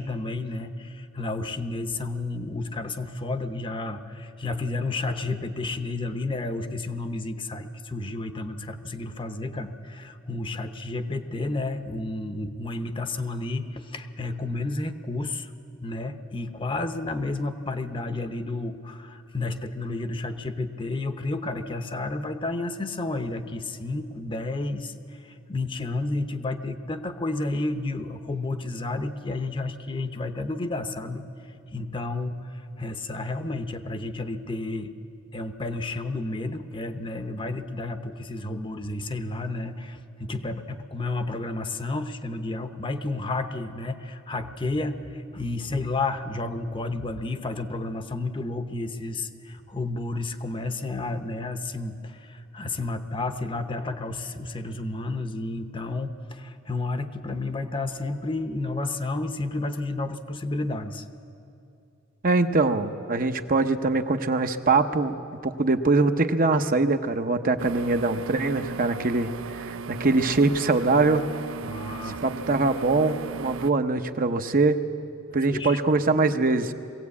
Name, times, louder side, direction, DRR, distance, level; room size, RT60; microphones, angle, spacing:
voice 1, 0.0-15.5 15.8-24.9 25.2-31.2 31.7-34.9 35.3-61.0 71.6-72.2 75.5-75.8, left 2 dB, 25° left, 8 dB, 0.8 m, -31 dB
voice 2, 62.2-65.1 65.4-71.2 72.1-74.8 75.3-76.7, right 3 dB, 45° right, 7 dB, 0.8 m, -23 dB
sound 1, 67.6-73.7, right 5 dB, 75° right, 0.5 m, -36 dB
21.5 x 16.5 x 8.4 m, 2.6 s
head